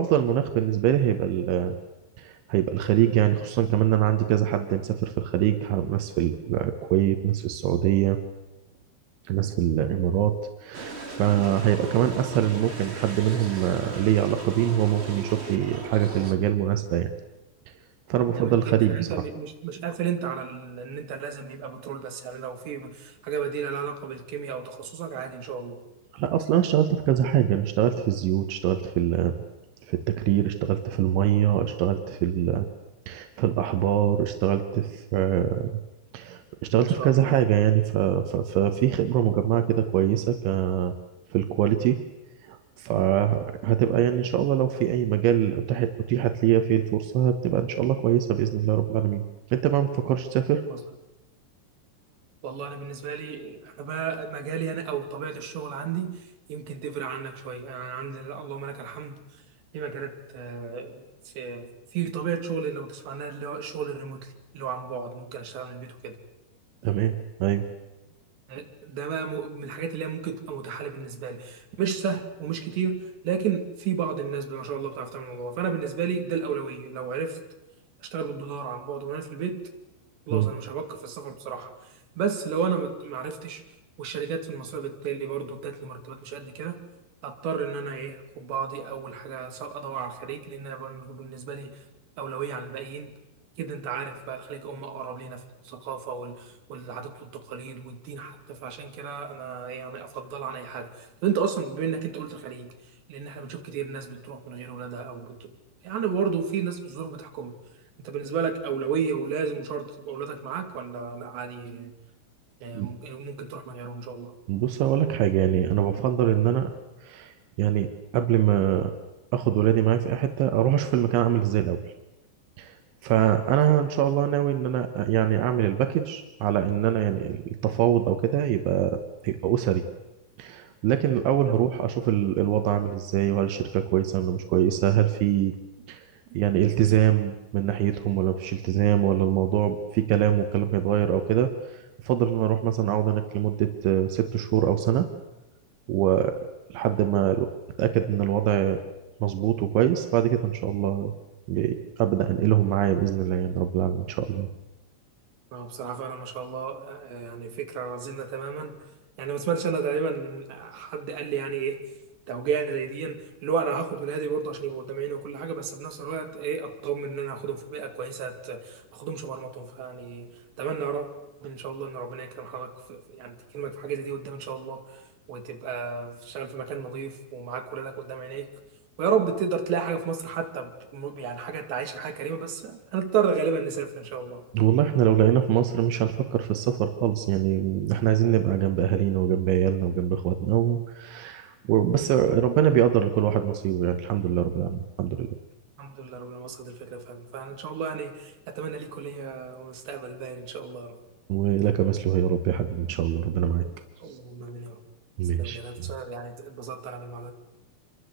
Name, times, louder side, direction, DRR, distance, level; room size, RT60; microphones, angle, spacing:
voice 1, 0.0-1.8 2.2-8.2 9.3-17.1 18.1-19.0 26.1-29.4 29.9-32.7 33.1-35.8 36.1-41.0 41.3-42.0 42.4-49.2 49.5-50.6 66.8-67.7 80.3-80.5 112.8-112.9 114.5-116.7 117.0-118.9 119.3-121.8 122.6-122.8 123.0-129.9 130.4-135.6 135.9-136.1 136.4-145.1 145.9-146.4 146.7-147.5 147.8-148.8 149.2-151.1 151.5-154.5 184.5-195.3 201.3-203.6 205.2-205.9, right 11 dB, 90° right, 8 dB, 3.8 m, -23 dB
sound 1, 10.7-16.4, right 2 dB, 25° right, 1.4 m, -38 dB
voice 2, 18.3-25.8 36.8-37.4 50.7-50.8 52.4-59.2 59.7-66.2 68.5-77.4 78.0-79.6 80.3-81.7 82.2-83.6 84.0-86.8 87.2-91.8 92.2-93.1 93.6-102.7 103.1-105.5 105.8-107.6 108.0-111.9 112.6-114.3 131.5-131.6 155.5-158.8 159.2-161.8 162.3-170.3 170.6-171.1 171.4-175.0 175.3-178.5 179.0-184.5 195.8-201.0 203.6-204.8 205.2-207.3, right 6 dB, 70° right, 5 dB, 4.7 m, -32 dB
27.0 x 23.5 x 8.1 m, 0.95 s
omnidirectional pair, 5.3 m